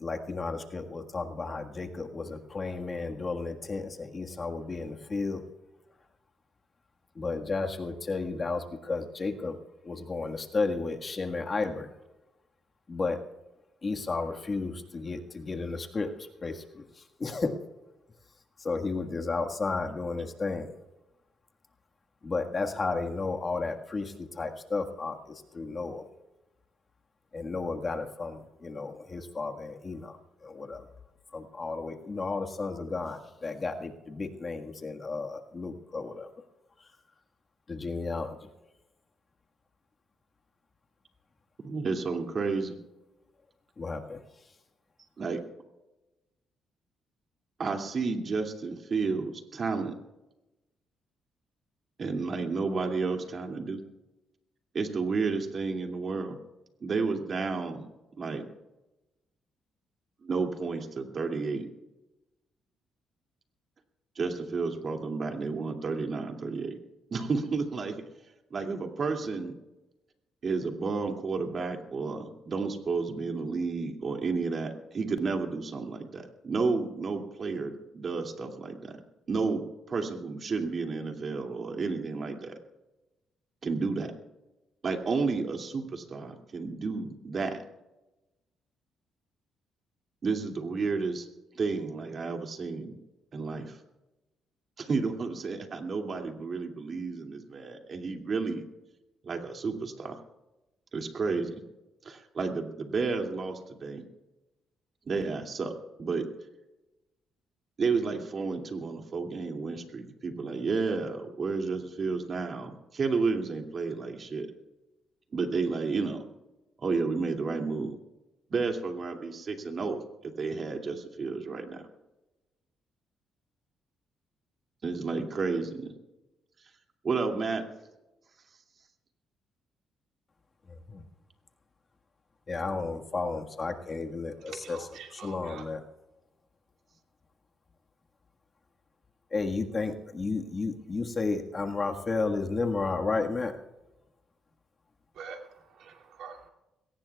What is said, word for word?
like, you know how the script will talk about how Jacob was a plain man dwelling in tents and Esau would be in the field. But Joshua would tell you that was because Jacob was going to study with Shem and Eber, but Esau refused to get to get in the scripts, basically. So he was just outside doing his thing. But that's how they know all that priestly type stuff uh, is through Noah. And Noah got it from, you know, his father and Enoch and whatever, from all the way, you know, all the sons of God that got the, the big names in uh, Luke or whatever, the genealogy. It's something crazy. What happened? Like, I see Justin Fields' talent, and like nobody else kind of do. It's the weirdest thing in the world. They was down like no points to thirty-eight. Justin Fields brought them back. They won thirty-nine thirty-eight. like, like if a person is a bum quarterback or don't supposed to be in the league or any of that, he could never do something like that. No, no player does stuff like that. No person who shouldn't be in the N F L or anything like that can do that. Like, only a superstar can do that. This is the weirdest thing, like, I ever seen in life. You know what I'm saying? How nobody really believes in this man. And he really, like, a superstar. It's crazy. Like, the, the Bears lost today. They ass up. But they was like four and two on a four-game win streak. People like, yeah, where's Justin Fields now? Caleb Williams ain't played like shit. But they like, you know, oh yeah, we made the right move. Bears fucking around be six and oh if they had Justin Fields right now. It's like crazy. What up, Matt? Mm-hmm. Yeah, I don't follow him, so I can't even assess it. Shalom, man. Hey, you think you you you say I'm Raphael is Nimrod, right, Matt?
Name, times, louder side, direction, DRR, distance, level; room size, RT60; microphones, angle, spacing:
voice 1, 0.0-5.4 7.2-9.6 9.8-11.9 12.9-13.2 13.8-16.1 16.4-16.8 17.2-17.5 18.6-20.7 22.2-25.2 25.5-26.0 27.3-30.2 30.4-30.8 31.3-36.3 37.7-38.4 43.8-44.2 130.9-131.0 132.5-134.8 135.2-135.8 139.3-143.5, left 3 dB, 35° left, 4 dB, 1.7 m, -33 dB
voice 2, 41.6-42.8 45.2-45.4 47.6-49.9 52.0-53.8 54.7-56.4 56.8-57.9 58.2-58.4 60.2-61.7 64.2-66.8 67.1-68.0 68.5-69.5 70.4-79.0 79.3-79.6 79.9-82.6 83.6-84.1 84.8-87.6 90.2-91.3 91.5-93.0 93.3-93.8 94.8-98.6 99.2-100.2 100.9-101.6 102.0-104.0 105.1-105.7 106.0-106.3 107.8-114.5 115.3-116.2 116.8-118.0 118.5-121.9 124.8-125.9 127.0-127.6, right 4 dB, 45° right, 4 dB, 2.5 m, -31 dB
voice 3, 134.4-135.6 145.1-146.5, right 6 dB, 75° right, 0 dB, 2.6 m, -45 dB
22.0 x 18.0 x 2.4 m, 1.0 s
cardioid pair, 90°, 0 cm